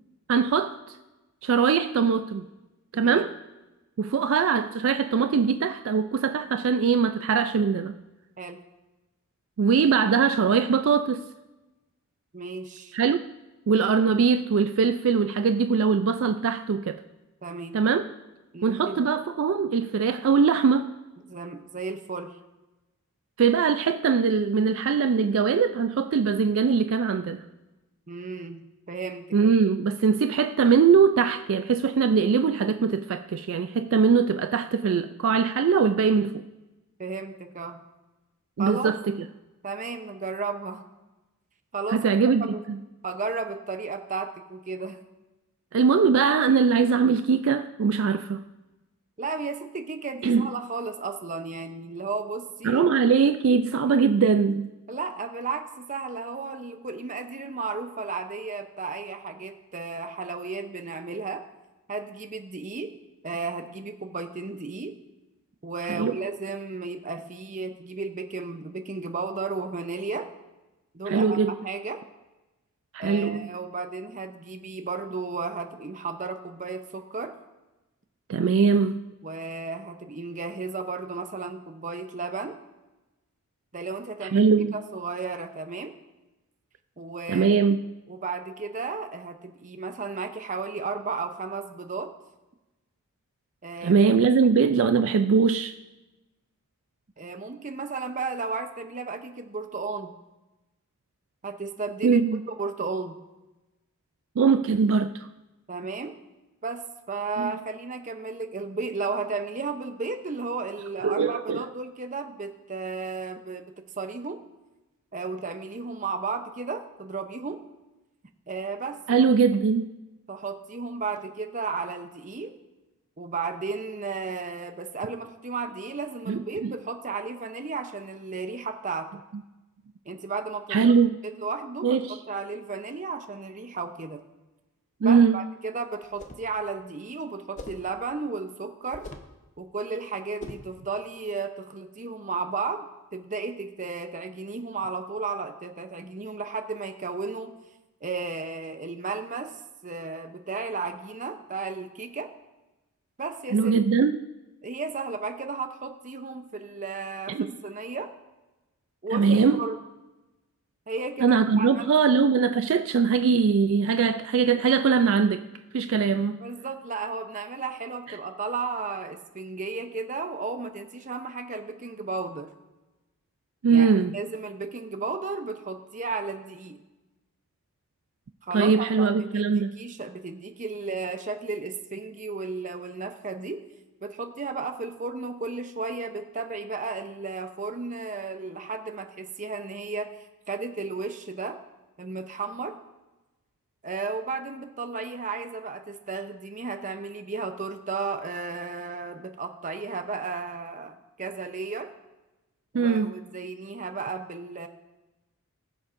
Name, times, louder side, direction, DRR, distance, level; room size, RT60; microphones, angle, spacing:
voice 1, 0.3-0.7 1.4-2.4 2.9-3.3 4.0-7.9 9.6-11.2 12.9-13.2 13.7-17.0 17.7-18.0 18.6-20.9 23.4-27.4 29.3-36.3 38.6-39.1 41.9-42.8 45.7-48.4 50.2-50.5 52.6-54.7 65.9-66.2 71.1-71.5 72.9-73.5 78.3-79.0 84.2-84.8 87.3-87.8 93.8-95.7 102.0-102.4 104.4-105.3 107.4-107.5 111.0-111.6 119.1-119.9 126.3-126.7 130.7-131.2 131.8-132.2 135.0-135.4 153.5-154.1 157.3-157.5 159.1-159.6 161.2-165.4 165.7-166.4 173.6-174.1 178.5-179.7 202.7-203.1, right 6 dB, 65° right, 9 dB, 0.3 m, -21 dB
voice 2, 2.9-3.2 8.4-8.6 12.3-13.0 17.4-17.8 18.5-19.1 21.2-22.4 28.1-29.3 37.0-37.8 38.6-38.9 39.6-40.8 41.7-42.1 42.4-42.6 43.0-45.0 49.2-52.9 54.9-61.4 61.9-63.0 63.2-65.0 65.6-70.3 70.9-72.0 73.0-77.3 79.2-82.6 83.7-85.9 87.0-87.6 88.1-92.1 93.6-94.0 97.2-100.1 101.4-102.2 102.5-103.2 105.7-106.1 106.6-114.4 115.1-117.6 118.5-119.0 120.3-122.5 123.2-129.1 130.0-130.9 131.4-134.2 135.0-139.1 139.6-142.9 143.1-147.5 148.0-149.5 149.8-152.3 153.2-153.7 154.6-157.4 157.6-158.1 159.0-159.8 160.9-161.9 166.4-172.5 173.7-176.8 178.4-183.6 184.0-190.1 190.5-191.6 192.0-192.7 193.8-201.9 202.7-204.7, right 4 dB, 35° right, 7 dB, 0.7 m, -34 dB
sound 1, 136.0-136.5 137.6-137.9 138.9-139.4 140.4-140.7, left 2 dB, 35° left, 0.8 m, -41 dB
20.5 x 7.0 x 2.6 m, 1.1 s
head